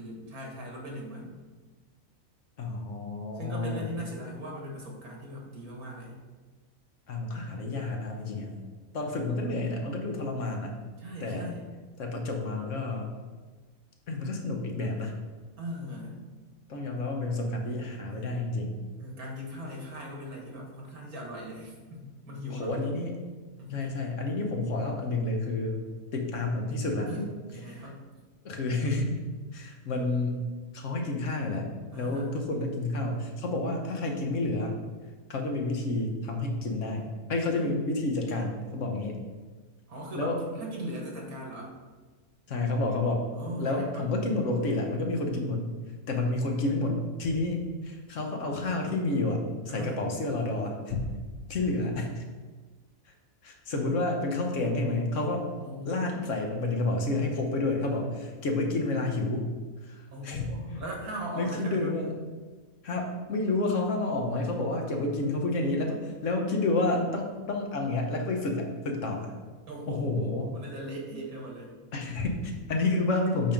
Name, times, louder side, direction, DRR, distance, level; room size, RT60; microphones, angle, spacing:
voice 1, 0.0-1.3 3.3-6.1 11.0-11.7 15.6-16.2 18.1-18.4 19.0-22.8 23.6-24.0 27.1-28.0 31.9-32.4 37.5-37.7 39.9-41.7 43.3-44.0 49.7-50.0 55.6-56.3 60.1-61.9 69.7-71.7, equal, 90° right, -1 dB, 2.0 m, -39 dB
voice 2, 2.6-3.9 7.1-8.5 8.9-10.8 11.2-11.5 12.0-13.1 14.1-15.1 16.7-18.8 22.5-23.1 23.7-25.8 26.1-27.1 27.7-27.8 28.4-29.1 29.5-30.4 30.7-31.7 32.0-34.8 35.3-39.2 40.2-40.4 42.5-43.3 43.6-45.7 46.1-51.0 51.5-52.2 53.0-53.1 53.4-55.5 55.8-59.5 59.8-60.8 61.4-62.1 62.8-69.3 69.9-70.5 71.9-73.5, left 2 dB, 60° left, 2 dB, 1.3 m, -30 dB
8.0 x 3.6 x 5.1 m, 1.3 s
omnidirectional pair, 1.5 m